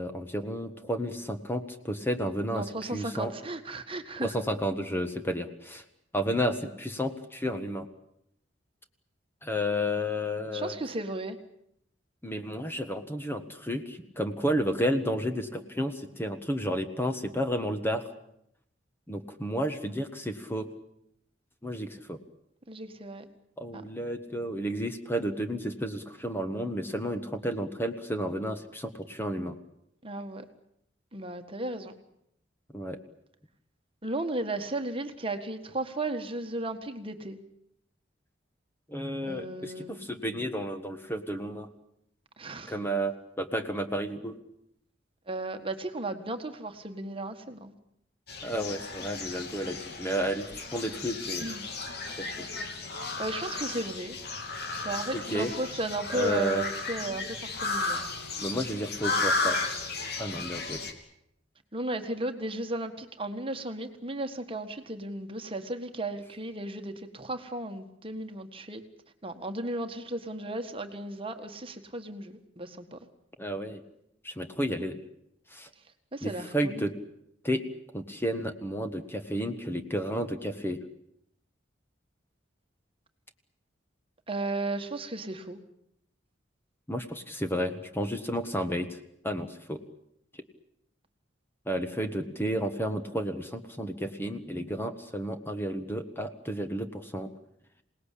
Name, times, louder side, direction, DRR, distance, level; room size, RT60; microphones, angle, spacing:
voice 1, 0.0-3.3 4.2-5.8 6.1-7.9 9.4-10.7 12.2-18.0 19.1-20.7 21.6-22.2 23.6-29.5 32.7-33.0 38.9-41.7 42.7-44.4 48.4-51.5 52.2-52.5 55.1-55.5 56.1-56.6 58.4-59.7 60.2-60.8 73.4-73.8 74.2-75.0 75.5-75.7 76.2-76.9 77.4-77.6 77.9-80.8 86.9-88.9 89.2-89.8 91.7-97.3, equal, 10° left, 7 dB, 1.5 m, -32 dB
voice 2, 2.5-4.4 10.5-11.4 22.7-23.2 23.7-23.8 30.0-30.4 31.1-31.9 34.0-37.4 39.2-40.1 42.4-42.8 45.3-47.7 51.4-51.7 52.0-52.2 53.2-54.2 54.8-58.1 61.7-68.8 69.2-73.0 76.1-76.8 84.3-85.6, right 2 dB, 30° right, 7 dB, 1.6 m, -35 dB
sound 1, 48.3-60.9, left 3 dB, 60° left, 3.0 m, -34 dB
27.5 x 19.0 x 8.5 m, 0.76 s
head